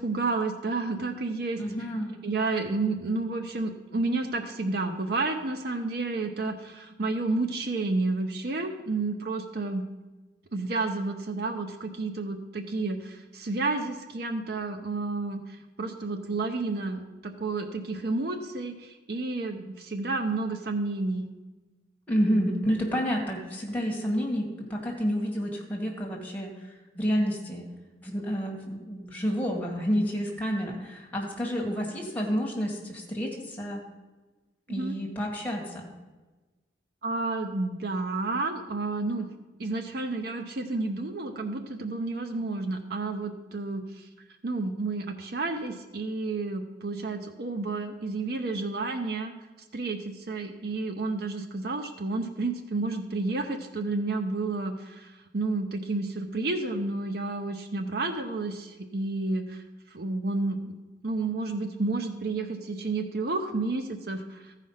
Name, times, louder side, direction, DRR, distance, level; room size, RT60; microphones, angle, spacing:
voice 1, 0.0-1.6 2.2-9.8 10.5-21.3 34.7-35.0 37.0-39.3 39.6-44.1 44.4-49.3 49.7-60.8 61.0-64.5, right 3 dB, 55° right, 6 dB, 0.7 m, -31 dB
voice 2, 1.6-2.1 22.1-26.5 26.9-27.7 28.0-33.8 34.7-35.9, equal, 10° left, -1 dB, 1.7 m, -29 dB
14.5 x 5.0 x 5.6 m, 1.2 s
head